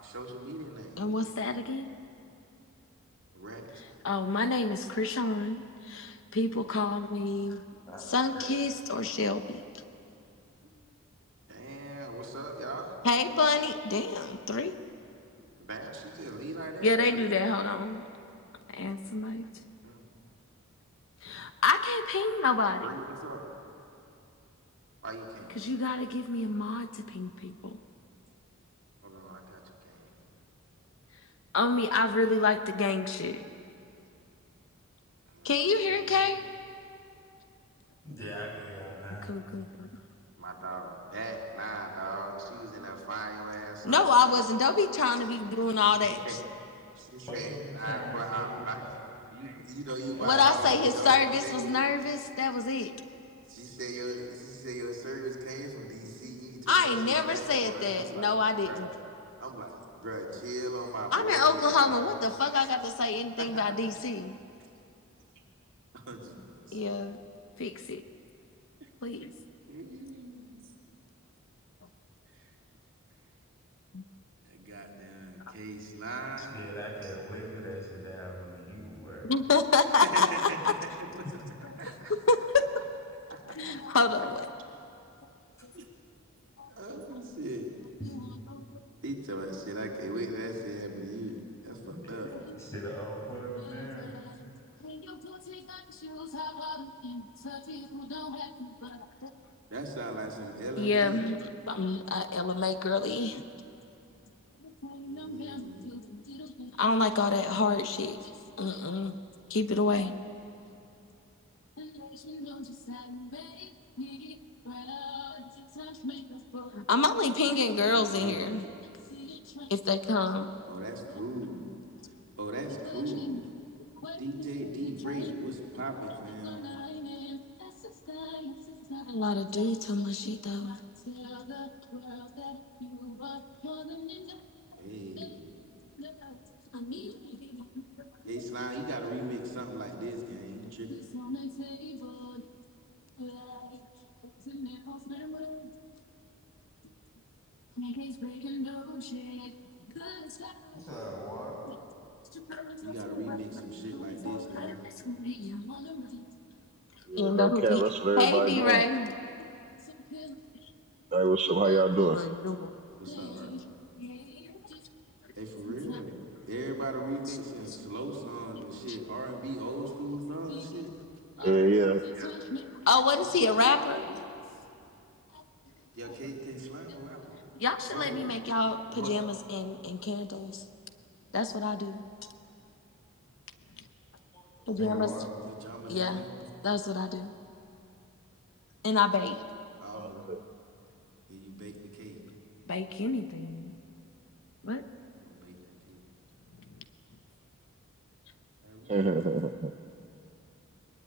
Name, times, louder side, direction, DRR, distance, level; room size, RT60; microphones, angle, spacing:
voice 1, 0.0-1.1 3.3-3.7 11.5-13.0 15.6-17.3 19.8-20.0 22.8-23.4 25.0-25.6 29.0-30.1 35.3-35.5 35.9-36.3 40.4-44.4 45.8-46.5 47.0-48.9 49.3-52.0 53.5-59.0 59.4-62.1 63.4-63.6 65.9-67.1 68.8-68.9 69.7-70.5 74.4-76.6 77.0-77.1 79.8-81.2 81.8-82.1 82.4-82.5 83.3-83.7 85.7-85.9 86.7-87.7 89.0-92.3 99.7-101.3 105.1-105.8 117.8-118.7 120.7-121.7 122.4-123.5 124.1-126.6 134.8-135.5 138.3-141.0 152.8-154.8 163.0-163.6 165.4-170.9 171.4-171.8 172.1-172.3 173.2-174.1 176.0-177.4 177.9-178.3 178.9-179.1 185.1-185.2 185.5-186.4 189.8-190.2 191.3-192.2 195.2-196.0 198.6-199.4, right 1 dB, 60° right, 0 dB, 3.1 m, -39 dB
voice 2, 1.0-2.0 4.0-7.6 8.1-9.6 13.0-14.7 16.8-18.0 18.7-19.4 21.2-22.9 25.6-27.8 31.5-33.4 35.4-36.4 39.3-39.9 43.8-46.4 50.2-52.9 56.7-58.9 61.1-64.3 66.7-67.2 67.6-68.0 69.0-69.3 73.9-74.0 79.2-80.7 82.1-82.6 83.6-84.4 85.6-85.7 86.6-86.7 88.0-88.3 88.5-88.6 92.5-92.6 94.8-99.3 100.8-101.4 101.7-103.4 104.8-108.2 108.6-109.1 109.5-110.2 111.8-113.7 114.0-114.4 114.7-118.6 119.1-120.5 122.8-123.4 124.0-124.5 124.8-125.5 126.0-126.1 126.4-127.7 128.1-128.5 128.9-130.8 131.1-134.4 135.2-135.3 136.0-136.4 136.7-137.7 138.2-138.4 140.9-142.4 143.2-143.8 144.5-145.7 147.8-149.5 149.9-150.5 152.3-153.6 153.9-154.7 155.0-156.2 157.2-157.8 158.2-159.2 160.1-160.4 161.4-162.7 163.1-163.6 164.0-164.8 165.9-166.0 168.9-169.0 170.5-170.6 171.4-171.6 172.2-174.0 175.3-175.4 177.6-180.6 181.3-182.0 184.7-185.1 185.9-186.2 186.6-187.3 188.8-189.4 192.7-193.7 194.6-194.8, left 4 dB, 65° left, 9 dB, 0.9 m, -29 dB
voice 3, 38.0-39.3 47.3-49.0 50.0-51.0 76.4-79.3 80.6-80.7 81.2-81.3 82.0-82.1 88.0-88.1 91.9-92.2 92.5-94.2 150.7-151.6 154.7-154.8 184.3-185.3, equal, 15° left, -1 dB, 5.6 m, -41 dB
voice 4, 157.1-158.8 161.1-162.2 171.4-172.0 189.9-190.4 198.9-199.7, right 3 dB, 30° right, 6 dB, 0.5 m, -26 dB
23.0 x 21.5 x 9.5 m, 2.6 s
head